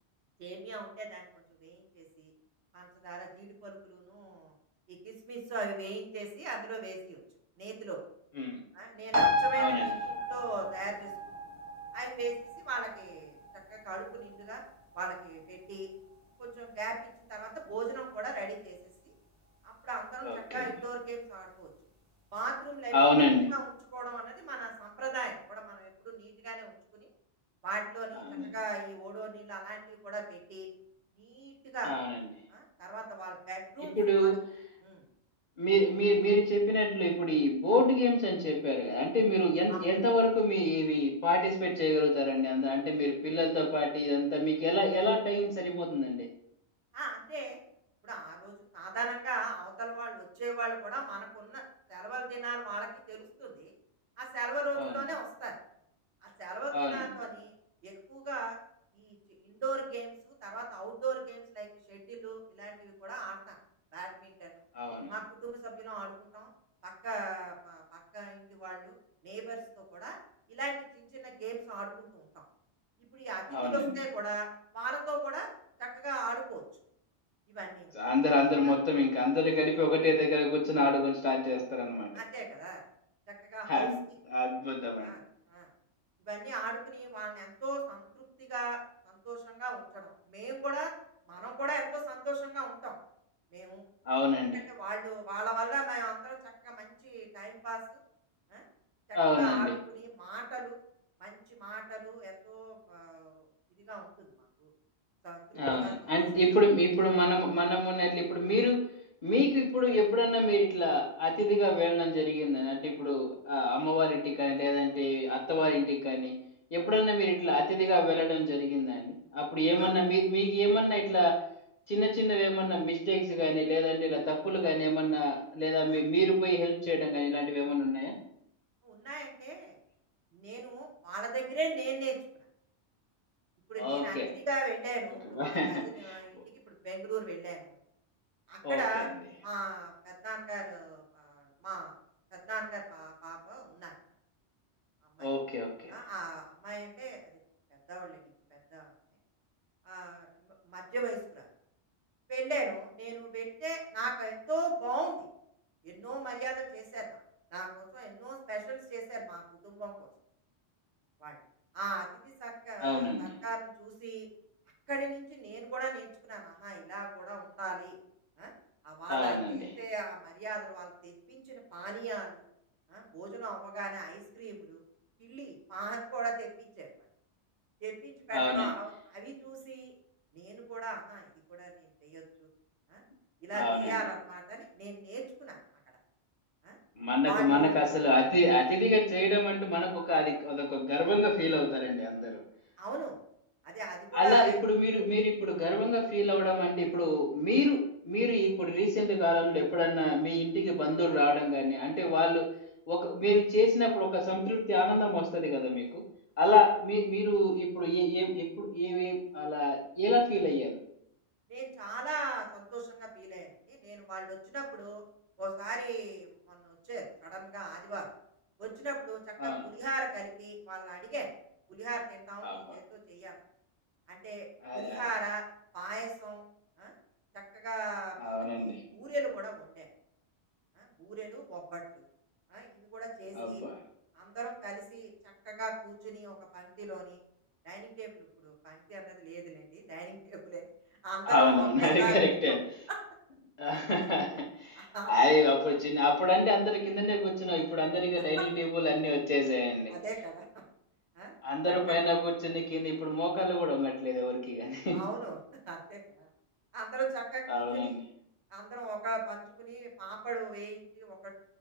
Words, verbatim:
సేమియా ఉంటే దాన్ని కొంచెం వేయించేసి, పంచదార, జీడి పలుకులును, ఈ కిస్మిస్ అవి వేయించేసి అందులో వేసియొచ్చు నేతిలో. హ్మ్. ఆ! నేను అచ్చమైన అవునండి. నెయ్యి ఇంట్లో తయారు చేసుకుంటాను. అవి వేసేసి వాళ్ళకి చక్కగా కడుపు నిండుగా వాళ్ళకి పెట్టి, కొంచెం గ్యాప్ ఇచ్చిన తర్వాత భోజనం కూడా రెడీ చేసేసి, అప్పుడు అందరం ఓకే. చక్కగా ఇండోర్ గేమ్స్ ఆడుకోవచ్చు. బాత్రూమ్‌లవి అవునండి. నీట్‌గా ఉంచుకోవడం అన్నది మన సంప్రదాయం కూడా మనం ఎప్పుడూ నీట్‌గానే ఉంచుకుని, వాటిలోని చక్కగా అవునండి. ఈ ఓడో నీళ్ళు అలాంటివి కూడా పెట్టి, నీట్‌గా అవునండి. ఆ! తర్వాత వాళ్ళ బెడ్‌రూమ్స్ ఇప్పుడు వాళ్ళు హ్మ్. మీ మీ మీరు చెప్పినట్లు ఇప్పుడు ఈ బోర్డ్ గేమ్స్ అని చెప్పారు గదా! అంటే మీరు ఎన్ అవును. ఎంత వరకు మీ ఇవి పార్టిసిపేట్ చేయగలుగుతారండి? అంద అంటే మీరు పిల్లలతో పాటు ఇదంతా మీకెలా ఎలా టైం సరిపోతుందండి? ఆ! అంటే ఇప్పుడు ఆ రోజు సాధారణంగా అవతల వాళ్ళు వచ్చేవాళ్ళు కూడా మనకున్న సెలవుల దినాలు వాళ్ళకి తెలుస్తుంది. ఆ సెలవు రోజుల్లోనే అవునండి. వస్తారు. ఆ సెలవు అవునండి. దినాల్లోని ఎక్కువగా ఈ చి ఇండోర్ గేమ్స్, తర్వాత ఔట్‌డోర్ గేమ్స్ లైక్ షటిలు ఇలాంటివి కూడా ఆడతాను. బ్యాడ్మింటను. అవును. మా కుటుంబ సభ్యులం ఆడుకుంటాం. పక్క ప పక్క ఇంటి వాళ్ళు, నేబర్స్‌తో కూడా ఇలాంటి చిన్న చిన్న గేమ్స్ ఆడుకుంటూ ఉంటాం. ఇప్పుడు ఈ అతిథులొస్తే అవునండి. కూడా వాళ్ళతో కూడా చక్కగా ఆడుకోవచ్చు. ఇవన్నీను. అందరు అందరు ఆ! మొత్తం ఇంక అందరూ కలిపి ఒకటే దగ్గర కూర్చొని ఆడుకొని స్టార్ట్ చేస్తారనమాట. అంతే కదా! చక్కగా అద్ హౌసీ ఆ! అద్భుతమండి. ఆ! ఇవన్నీ ఆడుకుని వాళ్ళని ఎంతో సంతృప్తిగా, సంతోషంగా ఉంచడం. మేము కూడా మనం కూడా ఎంతో సంతోషంగా ఉంటాం. మేము. అవునండి. ఎందుకంటే వాళ్ళు వాళ్ళ వల్ల మేమందరం చక్కగా మంచి టైమ్ పాస్ ఆ! చక్కగా అవునండి. ఆడుకుని మాటలు, మంచి మాటలు ఎంతో ఆహ్, ఇదిగా ఉంటుంది మాకు. సంతృప్తిగా, అవును. అంటే సంతోషంగా ఇప్పుడు ఇప్పుడు మనం మనమున్నట్లు ఇప్పుడు మీరు మీకు ఇప్పుడు ఎప్పుడన్నా మీరిట్లా అతిథిగా వెళ్ళడం జరిగిందా? అంటే ఇప్పుడు ఆహ్, అమ్మవారింటికి కానీ, లేదంటే అత్తవారింటికి కానీ, ఆ! ఎప్పుడన్నా మీరిట్లా అతిథిగా వెళ్ళడం జరిగిందా అండి? అప్పుడు ఆ! ఏమన్నా మీ మీకేమన్నా ఇట్లా చిన్న చిన్నవేమన్నా మిస్టేక్స్ గాని, లేదంటే ఇలా తప్పులు గాని ఏమన్నా లేదా ఆ! మీ మీరు పోయి హెల్ప్ చేయడం గాని ఇలాంటివేమన్నా ఉన్నాయా? ఉన్నాయంటే, నేను వాళ్ళ దగ్గరే నేను నేర్చుకున్నాను. ఇప్పుడు నేను ఓకే. అతిథిగా వెళ్ళాను. ఇప్పుడు మా కజిన్ ఇంటికి ఇప్పుడు బెంగుళూరు వెళ్ళాను. అక్కడ ఓకే అండి. మా పెదనాన్నగారు ఆహ్, మా పెదనాన్నగారి పా పాప ఉన్నారు. అమ్మాయి. ఓకే. ఓకే. ఆ! ఆ అమ్మాయి అంటే అది పెద్దవాళ్ళే ఇంటి పెద్ద ఆమె. ఆహ్, మ మధ్య వయస్కురాలు. వెళ్ళాను. నేను వెళ్తే నాకెంతో బావుంది. ఎన్నో మర్యాదలు చేశారు నాకు. నా కోసం ఎన్నో స్పెషల్స్ చేశారు మా కుటుంబం కోసం వాళ్ళు. ఆ అతిథి సత్కా అవునండి. సత్కారం చూసి అక్కడి నుంచి నేను కూడా నేర్చుకున్నాను. ఆహా! ఇలా కూడా ఉండాలి. ఆ! ఆ వాళ్ళ అవునండి. చేసే ఆ మర్యాదలు, వాళ్ళు తెప్పించిన పానీయాలు, ఆ! భోజనం అవ్వగానే ఐస్ క్రీములు, కిళ్ళి, పాన్ కూడా తెప్పించారు వాళ్ళు. తెప్పించి పెట్టడం అవునండి. అవ్ అవి చూసి నేను కూడా ఆహా! ఇది కూడా నేను చేయొచ్చు. ఆ! ఇలా అవునండి. చేయాలన్నమాట అని నేను నేర్చుకున్నాను అక్కడ. ఆ! మనకు వాళ్ళు మనకసలు అతి అతిథిగా చేయడం అంటే మనకొక అది అదొక గర్వంగా ఫీల్ అవుతారండి అందరూ. అవును. అదే అది కూడా అలా ఇప్పుడు మీరు మీరిప్పుడు గర్వంగా ఫీల్ అవ్వడం అంటే ఇప్పుడు మీరు, మీరు ఇప్పుడు రీసెంట్ కాలంలో ఎప్పుడన్నా మీ ఇంటికి బంధువులు రావడం గాని, అంటే వాళ్ళు ఒక మీరు చేసినప్పుడు ఒక సంతృప్తి, ఆనందం వస్తది గదా మీకు. అలా అవును. మీ మీరు ఇప్పుడు ఏ ఏ ఎప్పుడు ఏవి అలా ఎలా ఫీల్ అయ్యారు? నేను చాలా సంతోషంగా ఫీల్ అయ్యానండి. నేను వాళ్ళొచ్చినప్పుడు ఓసారి మొన్నొచ్చారు సడెన్‌గా ఆదివారం. వచ్చినప్పుడు చక్కగా అవును. పులిహార కలిపి వాళ్ళని అడిగాను. పులిహార తింటాం నీ ఆహా! చేత్తో చెయ్యని. అంటే అదే. ఆ! పులిహార, పాయసం ఆ! చక్కగా వాళ్ళకి అవునండి. బూరెలు కూడా వండాను. ఆ! బూరెలు, బొబ్బట్లు. ఆ! ఇవి కూడా చేసి అబ్బా! అందరం కలిసి చక్కగా కూర్చుని ఒక పంక్తిలోని డైనింగ్ టేబుల్ ఇప్పుడు పంక్తి అన్నది లేదులెండి. డైనింగ్ టేబులే. అందరం అవునవును. అది ఒకేసారి కరెక్టే. కూర్చొని అది అప్పుడు చిన్న అప్పుడంటే అందరూ కిందనే కూర్చున్నాం. ఇప్పుడు అందరికి డైనింగ్ టేబుల్ అన్నీ వచ్చేసాయండి. అదే కదా! ఆ! అందరూ చక్క పైన కూర్చొని కింద ఇప్పుడు మోకాళ్ళు గూడా వంగట్లేదు ఎవరికీ గాని. అవును. అంతే కదా! అందరం చక్కగా కూర్చొని, అవునండి. అందరం ఒక పంచుకుని పాపడు వేయించి ఒకడు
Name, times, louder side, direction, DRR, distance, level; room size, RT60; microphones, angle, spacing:
voice 1, 0.4-1.3 1.6-2.3 2.7-4.5 4.9-7.2 7.6-8.0 8.7-11.1 11.9-13.4 13.7-14.6 14.9-15.9 16.4-17.0 17.3-18.8 19.0-19.1 19.6-21.7 22.3-23.0 23.5-27.1 27.6-30.7 31.2-31.9 32.5-34.4 34.8-35.0 39.7-39.9 46.9-47.6 48.0-51.6 51.9-53.7 54.2-55.5 56.2-57.5 57.8-58.6 58.9-63.6 63.9-64.5 65.1-66.5 66.8-68.9 69.2-70.2 70.5-72.2 73.1-74.5 74.7-75.5 75.8-76.6 77.5-77.9 78.6-78.7 82.1-82.8 83.3-83.9 85.0-85.2 85.5-85.7 86.3-88.8 89.0-90.9 91.3-92.9 93.5-93.8 94.5-98.0 98.5-98.6 99.1-100.8 101.2-103.4 103.9-104.3 104.6-104.7 105.2-105.9 106.2-106.3 116.9-117.0 119.8-119.9 125.9-126.0 128.8-129.8 130.3-132.2 133.7-136.4 136.7-137.7 138.5-139.1 139.4-141.9 142.3-143.9 145.2-145.3 145.9-147.3 147.9-148.2 148.5-148.9 149.9-151.5 152.3-155.3 155.8-157.2 157.5-160.1 161.2-161.4 161.7-162.1 162.4-164.3 164.9-168.0 168.4-168.5 168.8-172.4 172.9-174.8 175.2-176.9 177.8-179.9 180.3-182.5 182.9-183.0 183.4-185.6 186.6-186.8 187.2-187.7 192.8-193.2 193.6-194.6 206.4-206.6 211.5-215.0 215.4-218.1 218.6-221.3 221.7-223.3 224.1-224.5 224.7-225.4 225.7-226.4 226.8-226.9 227.3-229.9 230.8-231.8 232.5-233.6 234.2-235.1 235.4-237.2 237.6-240.6 241.0-242.2 242.9-243.0 244.0-244.1 244.8-245.1 248.4-248.5 249.9-250.4 251.2-251.4 251.9-252.0 254.9-255.4 255.7-256.3 256.7-258.0 258.5-261.3, right 3 dB, 75° right, 1 dB, 1.1 m, -39 dB
sound 1, 9.1-16.1 16.4-16.5, left 1 dB, 25° right, 0.4 m, -33 dB
voice 2, 9.6-9.9 20.2-20.7 22.9-23.5 28.3-28.5 31.8-32.3 34.0-34.3 35.6-46.3 54.8-55.0 56.7-57.1 64.7-65.1 73.5-73.9 77.9-82.1 83.7-84.0 84.3-85.1 94.1-94.6 99.1-99.7 105.5-108.8 109.2-116.3 116.7-121.4 121.9-128.2 133.8-134.3 135.3-136.2 138.6-139.0 145.2-146.0 162.8-163.3 169.1-169.6 178.3-178.7 183.5-184.0 187.0-192.4 194.1-202.5 202.9-206.0 206.4-210.8 219.4-219.6 222.4-222.8 224.6-225.0 228.2-228.8 233.4-233.8 241.3-242.6 243.6-249.9 251.4-255.0 257.5-258.0, left 1 dB, 50° left, 0 dB, 0.6 m, -28 dB
3.2 x 2.4 x 4.4 m, 0.72 s
omnidirectional pair, 1.2 m